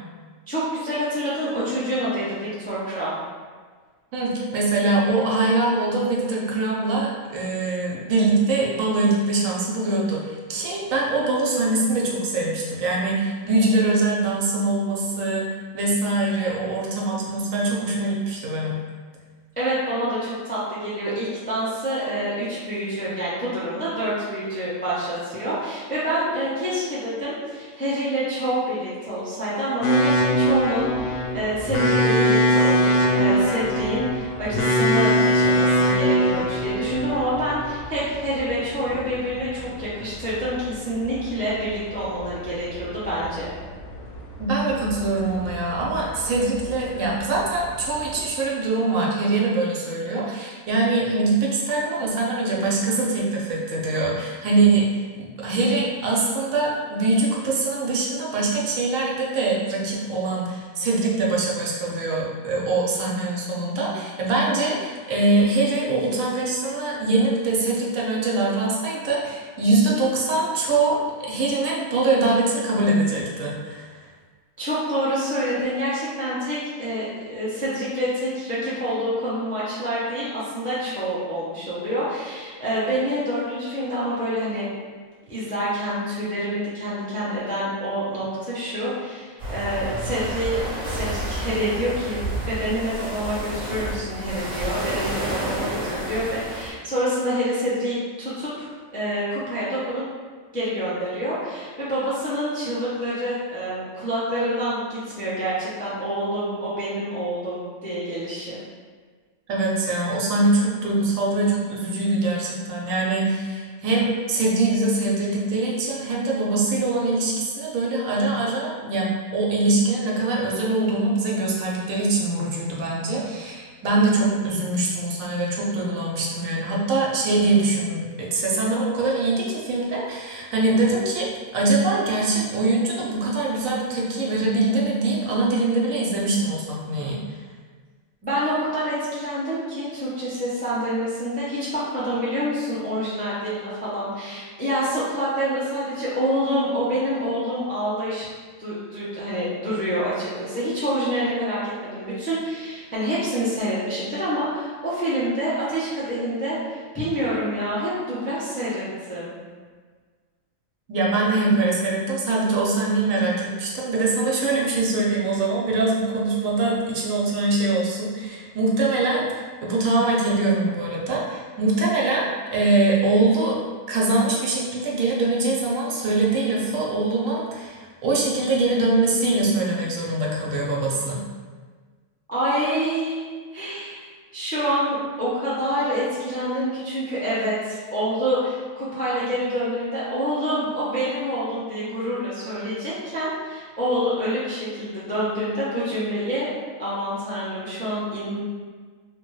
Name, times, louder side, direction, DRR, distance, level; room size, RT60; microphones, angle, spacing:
voice 1, 0.5-3.1 19.6-43.5 74.6-84.7 85.3-100.0 100.5-108.6 138.2-148.2 148.6-159.3 182.3-196.5 196.8-198.4, equal, 10° left, -9 dB, 0.4 m, -27 dB
voice 2, 4.1-15.5 15.7-18.8 44.4-54.9 55.1-73.9 109.5-137.2 160.9-173.6 173.9-181.2, right 2 dB, 75° right, -3 dB, 1.0 m, -23 dB
sound 1, 29.8-48.3, equal, 80° left, 1.0 m, -23 dB
sound 2, 89.4-96.7, right 1 dB, 25° right, 0.9 m, -30 dB
3.2 x 2.2 x 3.1 m, 1.5 s
omnidirectional pair, 1.4 m